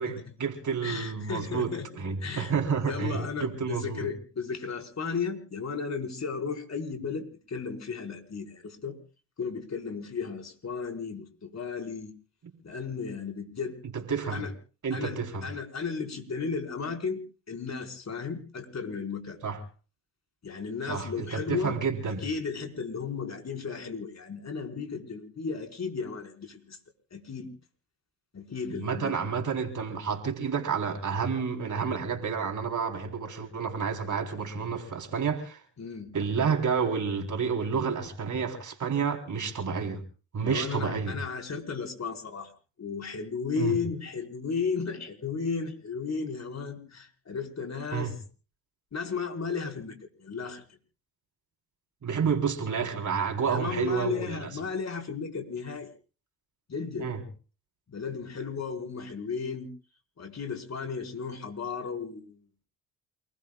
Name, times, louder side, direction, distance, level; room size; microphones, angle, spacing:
voice 1, 0.0-4.1 13.9-14.5 14.8-15.5 19.4-19.6 20.9-22.2 28.8-35.6 36.1-40.0 40.3-41.2 43.6-43.8 47.9-48.2 52.0-54.5 57.0-57.2, right 6 dB, 50° right, 3.9 m, -30 dB
voice 2, 0.8-1.9 2.2-2.5 2.9-9.0 9.4-12.1 12.6-13.8 14.3-14.5 14.9-17.2 17.5-19.4 20.4-21.8 22.2-26.8 27.1-27.5 28.3-29.1 35.8-36.1 40.4-42.5 42.8-48.2 48.9-50.6 53.5-55.9 56.7-57.1 57.9-59.7 60.2-62.4, left 5 dB, 40° left, 4.9 m, -34 dB
28.5 x 19.5 x 2.4 m
hypercardioid pair, 55°, 40 cm